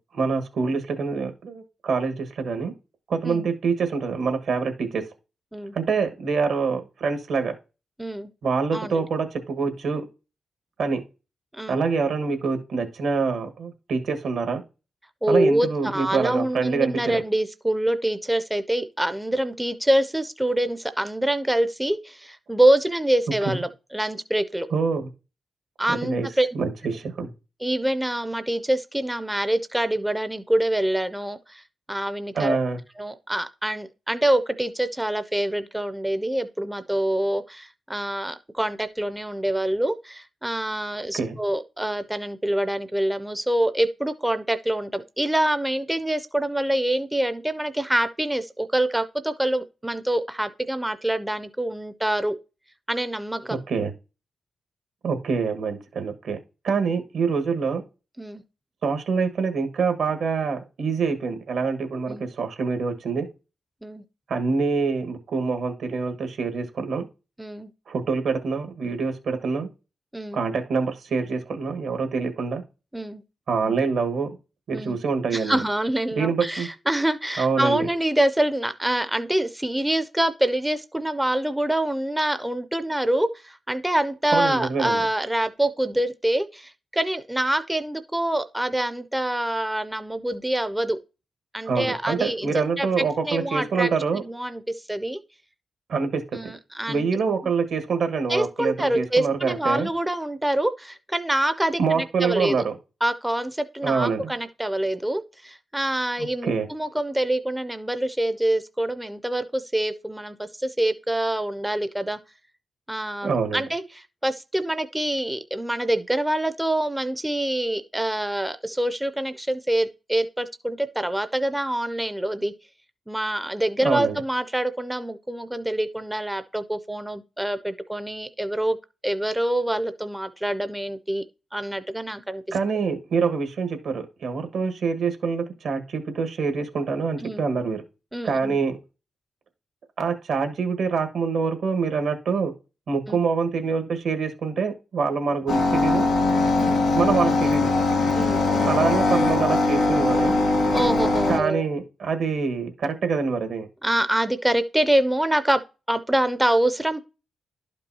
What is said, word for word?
మన స్కూల్ డేస్‌లో గాని, కాలేజ్ డేస్‌లో గాని హ్మ్. కొంతమంది టీచర్స్ ఉంటారు. మన ఫేవరెట్ టీచర్స్. హ్మ్. అంటే దే ఆర్ ఫ్రెండ్స్ లాగా. హ్మ్. వాళ్ళతో అవునండి. కూడా చెప్పుకోవచ్చు అని. ఆ! అలాగే ఎవరైనా మీకు నచ్చిన టీచర్స్ ఉన్నారా? అలా ఓహ్! ఎందుకు మీకు చాలా అలాగా ఫ్రెండ్లీగా అనిపించారు? మందున్నారండి స్కూల్‌లో టీచర్స్ అయితే. అందరం టీచర్స్, స్టూడెంట్స్ అందరం కలిసి భోజనం ఓకే. చేసేవాళ్ళం లంచ్ బ్రేక్‌లో. ఓహ్! వెరీ అంత నైస్. ఫ్రెండ్స్. మంచి విషయం. ఈవెన్ ఆహ్, మా టీచర్స్‌కి నా మ్యారేజ్ కార్డ్ ఇవ్వడానికి కూడా వెళ్ళాను. ఆవిడని ఆ! కలిసాను. ఆహ్, అన్ అంటే ఒక టీచర్ చాలా ఫేవరెట్‌గా ఉండేది. ఎప్పుడు మాతో ఆహ్, కాంటాక్ట్‌లోనే ఉండేవాళ్ళు. ఆహ్, ఓకే. సో, ఆహ్, తనని పిలవడానికి వెళ్ళాము. సో, ఎప్పుడు కాంటాక్ట్‌లో ఉంటాం. ఇలా మెయింటైన్ చేసుకోవడం వల్ల ఏంటి అంటే మనకి హ్యాపీనెస్ ఒకళ్ళు కాకపోతే ఒకళ్ళు మనతో హ్యాపీగా మాట్లాడడానికి ఉంటారు అనే నమ్మకం. ఓకే. ఓకే. మంచిదండి. ఓకే. కానీ ఈ రోజుల్లో హ్మ్. సోషల్ లైఫ్ అనేది ఇంకా బాగా ఈజీ అయిపోయింది. ఎలాగంటే ఇప్పుడు హ్మ్. మనకి సోషల్ మీడియా వచ్చింది. హ్మ్. అన్నీ ముక్కు, మొహం తెలియనోళ్ళతో షేర్ చేసుకుంటున్నాం. హ్మ్. ఫోటోలు పెడుతున్నాం, వీడియోస్ పెడుతున్నాం, హ్మ్. కాంటాక్ట్ నంబర్స్ షేర్ చేసుకుంటున్నాం ఎవరో తెలియకుండా. హ్మ్. ఆన్‌లైన్ లవ్వు మీరు హ్మ్. చూసే ఉంటారు ఇయన్నీ. ఆన్‌లైన్‌లో. దీన్ని బట్టి అవునండి. అవునండి. ఇదసలు న ఆహ్, అంటే సీరియస్‌గా పెళ్లి చేసుకున్న వాళ్ళు గూడా ఉన్న ఉంటున్నారు. అంటే అంత అవునండి. నిజమేనండి. ఆహ్, ర్యాపో కుదిరితే. కానీ నాకెందుకో అది అంత నమ్మబుద్ధి అవ్వదు. అంటే అవును. అంటే అది జస్ట్ మీరన్నట్టు అఫెక్షన్ ఒక్కొక్కళ్ళు ఏమో, చేసుకొనుంటారు. అట్రాక్షన్ ఏమో అనిపిస్తది. అనిపిస్తది. హ్మ్. వెయ్యిలో అనిపిస్తది. ఒకళ్ళు చేసుకుంటారులెండి. ఒకళ్ళిద్దరు చేసుకుంటారు. చేసుకున్నారు చేసుకునే కరెక్టే. వాళ్ళు గూడా ఉంటారు. కానీ నాకది కనెక్ట్ మోసపోయినోళ్ళు కూడా అవ్వలేదు. ఉన్నారు. ఆ కాన్సెప్ట్ నాకు అవునండి. కనెక్ట్ అవ్వలేదు. ఆహ్, ఈ ఓకే. ముక్కు, ముఖం తెలియకుండా నంబర్‌లు షేర్ చేసుకోవడం ఎంతవరకు సేఫ్? మనం ఫస్ట్ సేఫ్‌గా ఉండాలి కదా! ఆహ్, అవునండి. అంటే ఫస్ట్ మనకి మన దగ్గర వాళ్ళతో మంచి ఆహ్, సోషల్ కనెక్షన్స్ ఏర్ ఏర్పరచుకుంటే తర్వాత గదా ఆన్‌లైన్‌లోది. మా దగ్గర వాళ్ళతో అవునండి. మాట్లాడకుండా ముక్కు, ముఖం తెలియకుండా ల్యాప్‌టాపో, ఫోనో ఆహ్, పెట్టుకొని ఎవరో ఎవరో వాళ్ళతో మాట్లాడడం ఏంటి అన్నట్టుగా కానీ నాకనిపిస్తది. మీరొక విషయం చెప్పారు. ఎవరితో షేర్ చేసుకోలేదు చాట్ జీపీటీతో షేర్ చేసుకుంటాను అని హ్మ్. చెప్పి అన్నారు మీరు. హ్మ్. హ్మ్. కానీ ఆ చాట్ జీపీటీ రాకముందు వరకు మీరన్నట్టు ముక్కు, హ్మ్. మొహం తెలియనోళ్ళతో షేర్ చేసుకుంటే వాళ్ళు మన గురించి తెలీదు. మనం వాళ్ళకి తెలీదు. హ్మ్. హ్మ్. అలానే కొంతమంది అలా చేసుకునేవారు. ఓహోహోహో! కానీ అది కరెక్టే కదండీ మరది. ఆ! అది కరెక్టేనేమో నాకప్ అప్పుడు అంత అవసరం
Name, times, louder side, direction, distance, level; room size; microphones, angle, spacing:
voice 1, 0.1-2.7 3.1-5.0 5.7-7.5 8.4-10.0 10.8-11.0 11.7-14.6 15.3-17.2 24.7-25.1 25.9-26.3 26.5-27.3 32.3-32.8 41.1-41.4 53.5-53.9 55.0-56.4 56.6-57.8 58.8-63.3 64.3-67.1 67.9-69.7 70.3-72.6 73.5-74.3 74.7-75.6 76.2-76.7 77.4-77.9 84.3-85.1 91.6-94.2 95.9-96.5 96.9-99.9 101.8-102.8 103.8-104.3 106.2-106.7 113.2-113.6 123.8-124.2 132.5-137.8 138.2-138.8 140.0-142.5 142.9-146.0 146.9-147.7 148.6-150.4 151.3-153.7, right 5 dB, 75° right, 1.4 m, -25 dB
voice 2, 8.0-8.3 8.7-9.1 11.5-11.8 15.2-24.7 25.8-26.5 27.6-31.6 31.9-32.6 33.0-52.4 52.9-53.6 58.2-58.4 62.1-62.2 63.8-64.0 67.4-67.7 70.1-70.4 72.9-73.2 73.6-73.8 74.7-75.0 75.3-91.0 91.5-92.9 93.2-94.6 94.9-95.2 96.3-97.0 98.3-102.6 103.0-112.2 112.9-122.5 123.1-128.8 129.0-131.2 131.5-132.4 137.2-137.4 138.1-138.6 143.1-143.2 146.6-146.9 148.1-148.8 150.7-151.7 153.8-155.6 155.9-157.0, right 1 dB, 5° right, 0.4 m, -25 dB
sound 1, 145.5-151.4, left 2 dB, 80° left, 1.5 m, -21 dB
11.5 x 5.3 x 2.8 m
wide cardioid pair, 120°, 0 cm